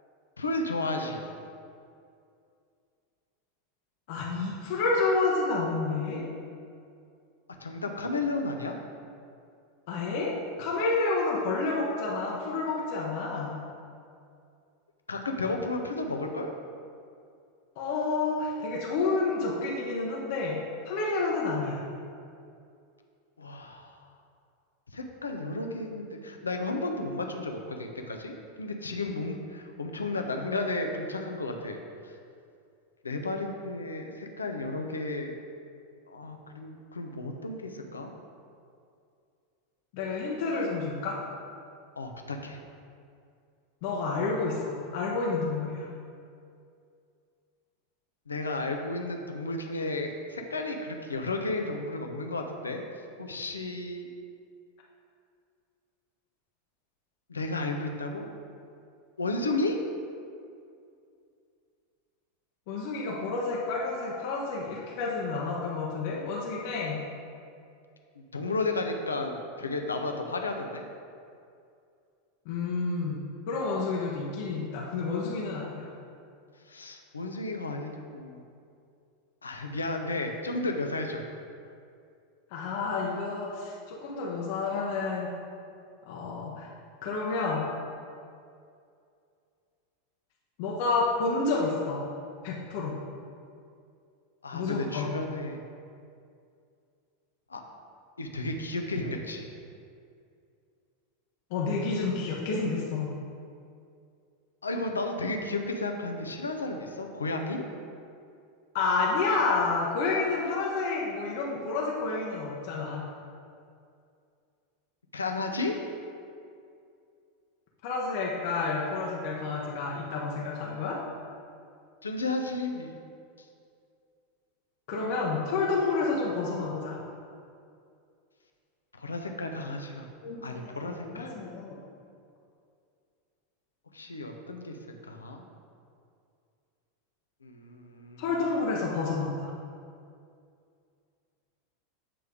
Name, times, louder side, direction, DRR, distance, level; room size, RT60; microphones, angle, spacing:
voice 1, 0.4-1.2 7.6-8.8 15.1-16.5 23.4-24.0 24.9-32.2 33.0-35.4 36.1-38.1 42.0-42.6 48.3-52.8 53.2-54.1 57.3-58.3 59.2-59.8 68.2-70.8 76.7-78.4 79.4-81.2 94.4-95.6 97.5-97.6 98.2-99.5 104.6-107.6 115.1-115.9 122.0-122.9 123.4-123.5 128.9-130.1 130.4-131.3 133.9-134.8 135.0-135.4 137.4-138.2, left 2 dB, 80° left, 4 dB, 0.6 m, -33 dB
voice 2, 4.1-6.3 9.9-13.6 17.8-21.8 39.9-41.2 43.8-45.9 62.7-67.0 72.5-75.9 82.5-85.3 86.1-86.7 87.0-87.7 90.6-92.0 92.4-92.9 94.5-95.1 101.5-103.1 108.7-113.0 117.8-121.0 124.9-127.0 130.2-131.8 138.2-139.5, left 3 dB, 50° left, -4 dB, 0.9 m, -29 dB
8.6 x 3.3 x 5.1 m, 2.4 s
figure-of-eight pair, 85°, 0 cm